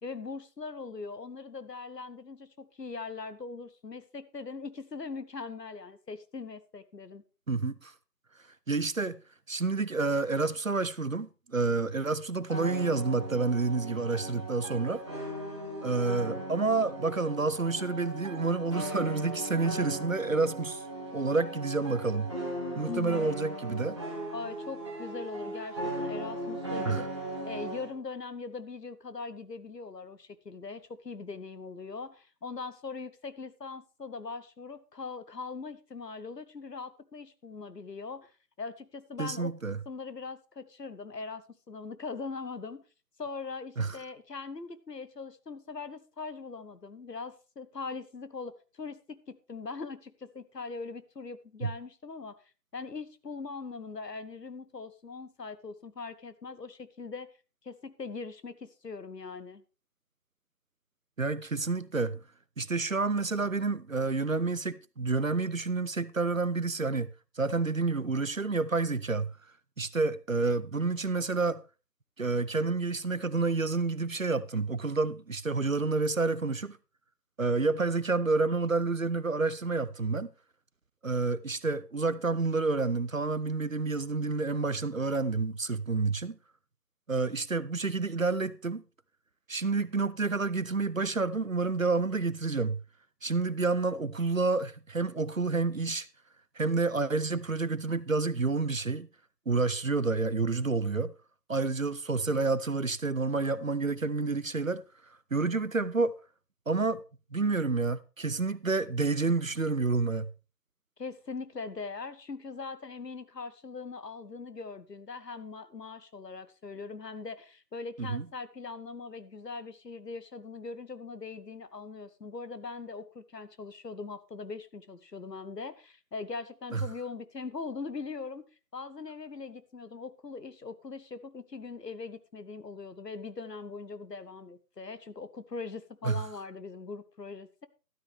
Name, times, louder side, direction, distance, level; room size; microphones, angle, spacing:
voice 1, 0.0-7.2 22.9-23.3 24.3-27.1 27.4-38.3 38.6-39.5 39.8-42.8 43.2-52.4 52.7-57.3 57.6-59.6 111.0-128.4 128.7-137.7, left 4 dB, 75° left, 1.2 m, -41 dB
voice 2, 7.5-7.9 8.7-9.2 9.5-15.0 15.8-20.8 21.1-22.3 22.8-24.0 26.9-27.0 39.2-39.8 43.8-44.0 51.6-51.7 61.2-62.2 62.6-67.1 67.4-69.3 69.8-71.6 72.2-76.8 77.4-80.3 81.0-86.4 87.1-88.8 89.5-92.8 93.2-96.1 96.6-99.1 99.5-101.1 101.5-104.8 105.3-106.1 106.7-107.0 107.3-110.3 118.0-118.3 126.7-126.9 136.0-136.2, right 3 dB, 55° right, 0.5 m, -29 dB
sound 1, 12.5-27.9, right 1 dB, 15° right, 1.5 m, -38 dB
12.5 x 9.2 x 3.3 m
figure-of-eight pair, 170°, 49 cm